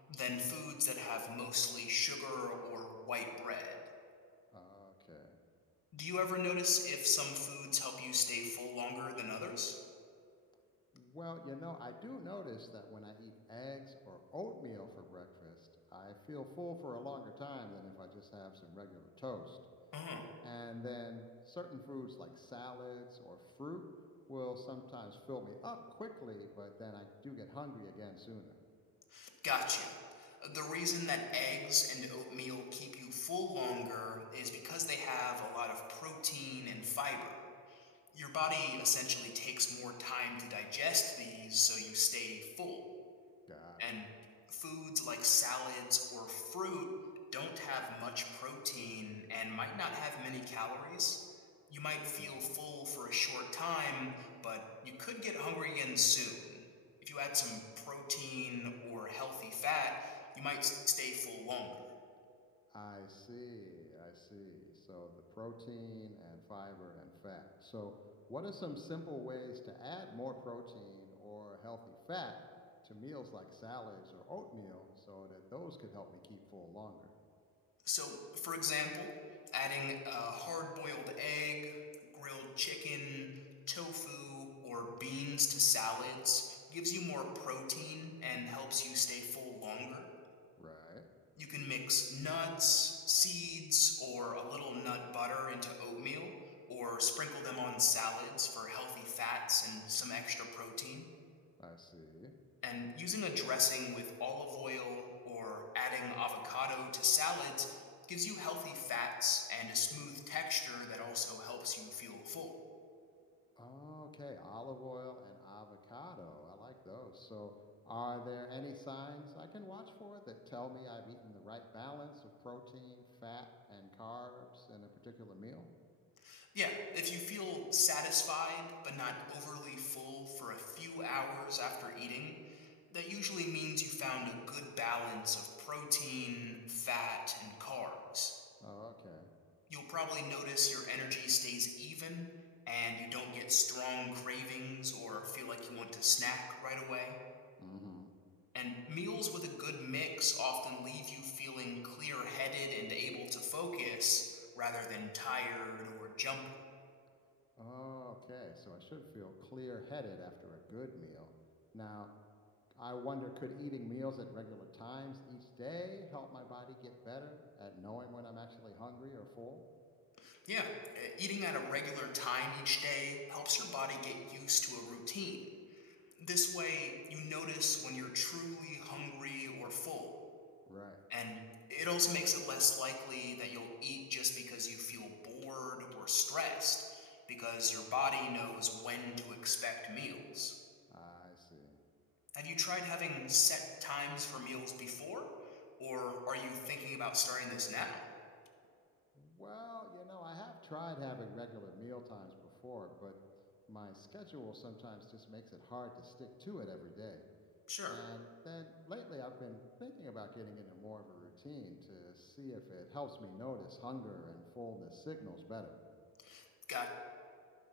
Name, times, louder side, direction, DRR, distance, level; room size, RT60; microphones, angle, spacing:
voice 1, 0.1-3.8 5.9-9.8 19.9-20.2 29.1-37.4 37.7-37.9 38.1-42.8 43.8-44.1 44.5-46.9 47.3-51.2 51.7-56.6 57.1-61.7 77.8-79.1 79.5-81.8 82.1-90.0 91.4-96.3 96.7-101.1 102.6-112.5 126.2-138.3 139.7-142.3 142.7-147.2 148.5-154.2 154.6-156.4 170.2-170.7 170.9-175.4 175.7-180.1 181.1-181.4 181.7-190.5 192.3-198.0 207.7-208.0 216.2-216.9, left 6 dB, 50° left, 5 dB, 1.4 m, -38 dB
voice 2, 4.5-5.4 10.9-19.6 20.4-23.8 24.3-28.6 43.5-43.8 52.2-52.6 62.7-67.9 68.3-72.3 72.8-77.1 90.6-91.0 101.6-102.3 113.6-117.5 117.8-125.7 138.6-139.3 147.6-148.1 157.6-161.3 161.7-162.1 162.7-169.6 180.7-181.0 190.9-191.8 199.1-203.1 203.7-207.2 207.9-215.8, left 2 dB, 10° left, 6 dB, 0.9 m, -49 dB
11.0 x 4.7 x 5.5 m, 2.3 s
hypercardioid pair, 50°, 42 cm